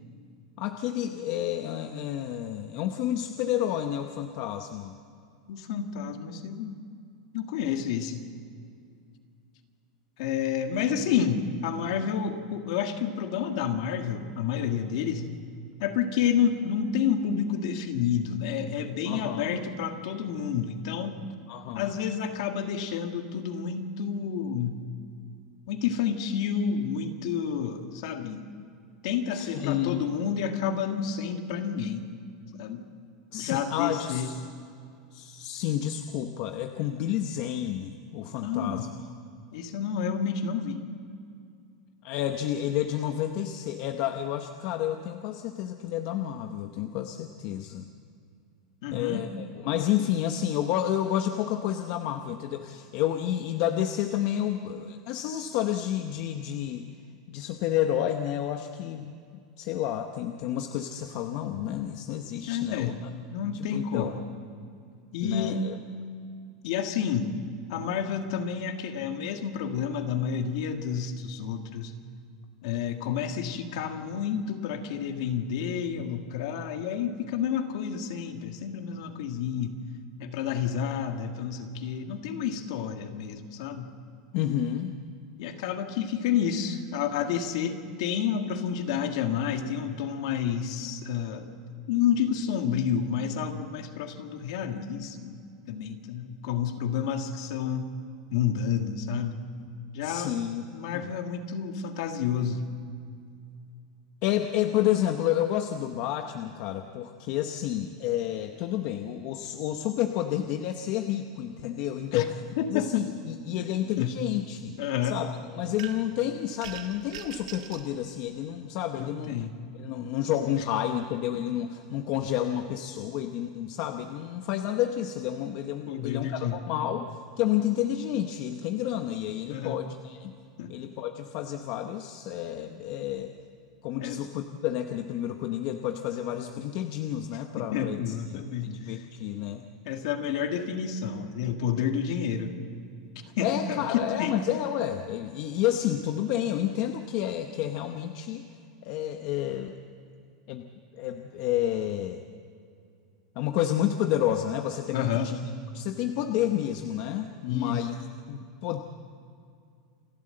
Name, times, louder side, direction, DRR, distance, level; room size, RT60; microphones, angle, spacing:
voice 1, 0.6-4.9 19.1-19.5 21.5-21.9 29.3-30.0 33.3-34.4 35.1-38.9 42.0-47.8 48.9-56.9 57.3-59.1 59.6-63.1 63.6-64.2 65.2-65.8 84.3-84.9 100.0-100.6 100.9-101.1 104.2-112.4 112.7-114.8 115.0-119.3 119.8-130.4 130.7-133.3 133.8-139.6 143.2-148.5 148.8-149.7 150.5-150.7 150.9-152.2 153.4-155.4 155.7-157.9 158.3-158.8, left 11 dB, 45° left, 6 dB, 0.9 m, -30 dB
voice 2, 5.5-6.7 7.3-8.2 10.2-15.3 15.8-21.2 21.7-24.8 25.7-28.5 29.0-32.0 32.5-32.8 33.4-34.3 38.4-38.9 39.5-40.8 48.8-49.3 62.5-62.9 63.3-64.2 65.1-65.6 66.6-67.3 67.7-71.9 72.6-79.8 80.2-83.9 85.4-91.5 91.9-95.4 95.7-97.9 98.3-99.4 99.9-100.3 100.7-102.6 112.1-112.2 112.6-113.0 114.0-114.1 114.8-115.2 119.0-119.5 125.9-126.6 129.5-129.8 130.6-130.7 134.0-134.2 137.6-139.0 139.9-142.6 143.4-144.3 154.9-155.3 157.5-157.9, left 8 dB, 60° left, 6 dB, 1.9 m, -29 dB
sound 1, 115.8-116.2 116.6-117.9, right 10 dB, 70° right, 1.8 m, -42 dB
28.0 x 12.5 x 7.7 m, 2.3 s
supercardioid pair, 165°, 3 cm